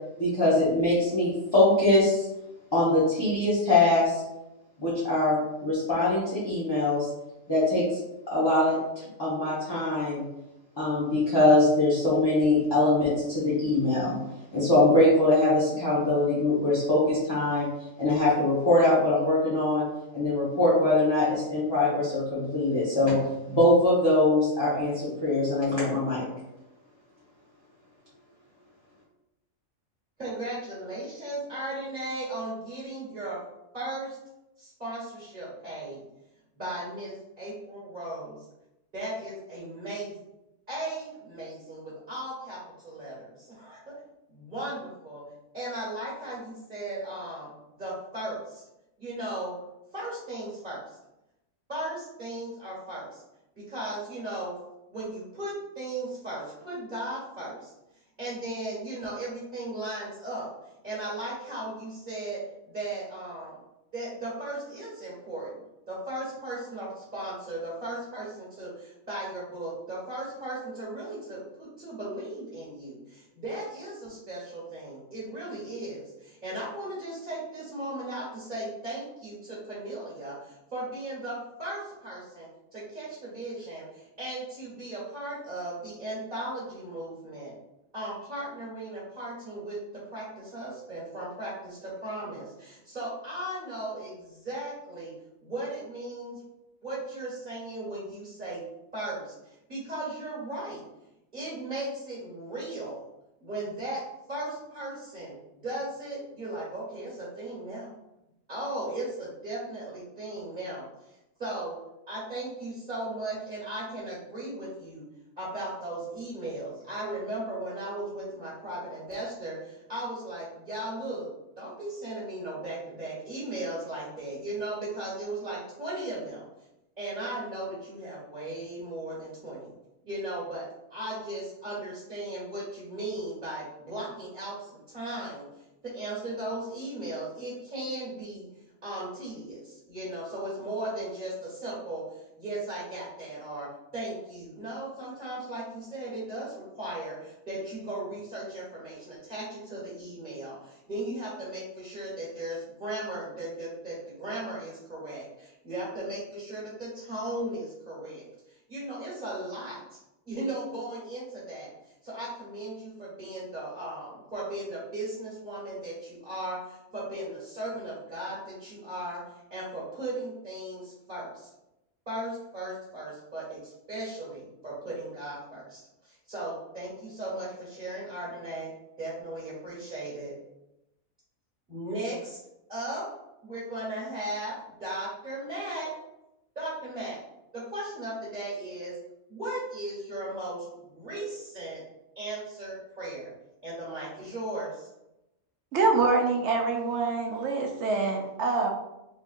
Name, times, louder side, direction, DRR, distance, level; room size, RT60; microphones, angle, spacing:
voice 1, 0.2-2.2 2.7-4.2 4.8-7.1 7.5-8.0 8.3-10.2 10.8-14.2 14.5-17.7 18.0-19.8 20.1-23.2 23.5-26.2, left 2 dB, 20° left, -10 dB, 1.0 m, -23 dB
voice 2, 30.2-33.4 33.7-34.2 34.6-36.0 36.5-38.4 38.9-40.2 40.7-42.6 42.8-44.0 44.3-45.2 45.5-48.6 49.0-49.5 49.9-50.9 51.7-53.2 53.6-54.6 54.9-57.7 58.2-60.5 60.8-63.6 63.9-65.5 65.9-87.5 87.9-95.1 95.4-96.4 96.8-98.6 98.9-100.8 101.3-103.0 103.4-104.0 104.3-107.9 108.5-110.8 111.4-111.8 112.1-115.0 115.4-121.3 121.6-126.4 127.0-129.7 130.0-135.4 135.9-138.5 138.8-143.7 143.9-160.0 160.3-161.7 162.0-169.2 169.5-171.5 172.1-178.7 179.0-180.4 181.7-182.4 182.7-183.1 183.4-185.9 186.5-187.2 187.5-189.0 189.3-191.8 192.1-193.3 193.6-194.9, right 1 dB, 35° right, -10 dB, 1.7 m, -37 dB
voice 3, 195.7-198.7, right 3 dB, 65° right, 2 dB, 0.8 m, -25 dB
4.0 x 3.5 x 2.4 m, 0.92 s
omnidirectional pair, 1.4 m